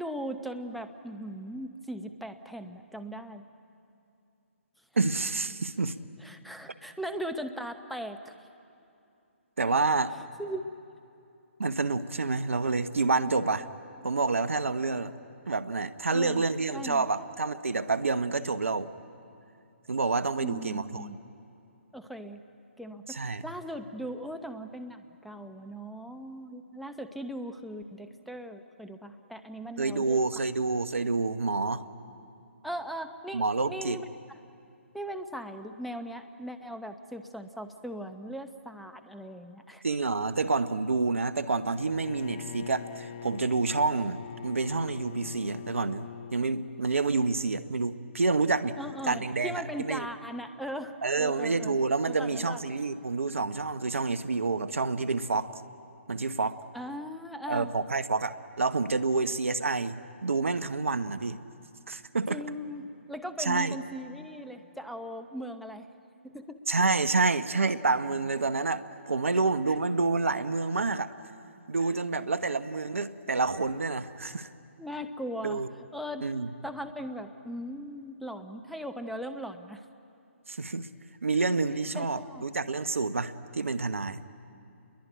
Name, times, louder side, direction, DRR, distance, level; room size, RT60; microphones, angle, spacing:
voice 1, 0.0-3.4 6.2-8.3 10.1-10.6 16.1-17.1 20.4-21.2 21.9-22.4 22.8-30.2 32.6-34.4 34.9-39.8 48.8-51.8 52.0-52.6 56.7-57.7 62.3-65.9 66.2-66.6 69.3-69.4 71.9-72.4 74.8-75.6 75.9-76.2 76.6-79.9 81.9-82.4, equal, ahead, 8 dB, 0.9 m, -39 dB
voice 2, 5.0-5.9 9.6-10.1 11.6-13.7 14.0-15.1 15.5-18.9 19.9-21.1 23.1-23.4 29.8-31.8 33.3-34.0 39.8-48.7 49.1-50.1 51.0-55.5 56.1-56.6 57.5-61.4 61.9-62.4 63.4-63.8 66.7-71.1 71.7-74.5 75.4-75.7 76.2-76.5 80.5-80.9 81.2-84.2, right 3 dB, 75° right, 13 dB, 1.1 m, -28 dB
Bowed string instrument, 41.7-46.5, left 8 dB, 40° left, 0.8 m, -43 dB
29.5 x 22.0 x 9.1 m, 2.7 s
figure-of-eight pair, 140°, 7 cm